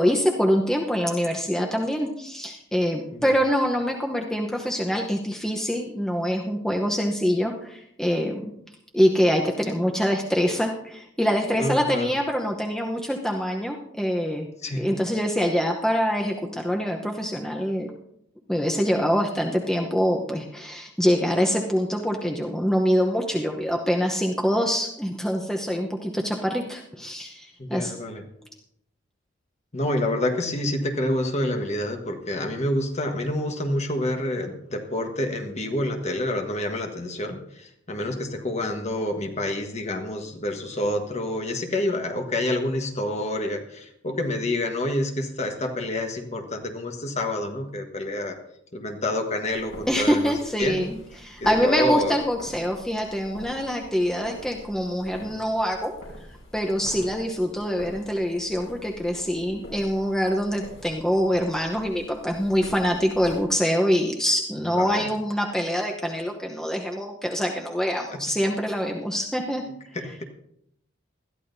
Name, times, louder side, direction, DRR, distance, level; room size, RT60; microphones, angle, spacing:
voice 1, 0.0-8.4 8.9-14.5 14.7-17.9 18.5-27.9 49.9-55.9 56.5-69.6, equal, 5° left, 0 dB, 0.8 m, -25 dB
voice 2, 11.5-12.2 14.6-14.9 27.6-28.2 29.7-48.4 48.7-50.3 50.6-50.8 51.4-52.2 57.0-57.1 64.7-65.1 68.1-68.2 69.9-70.2, left 1 dB, 35° left, 4 dB, 1.4 m, -28 dB
sound 1, 49.5-63.4, equal, 85° left, 6.2 m, -45 dB
20.5 x 13.0 x 2.7 m, 0.75 s
head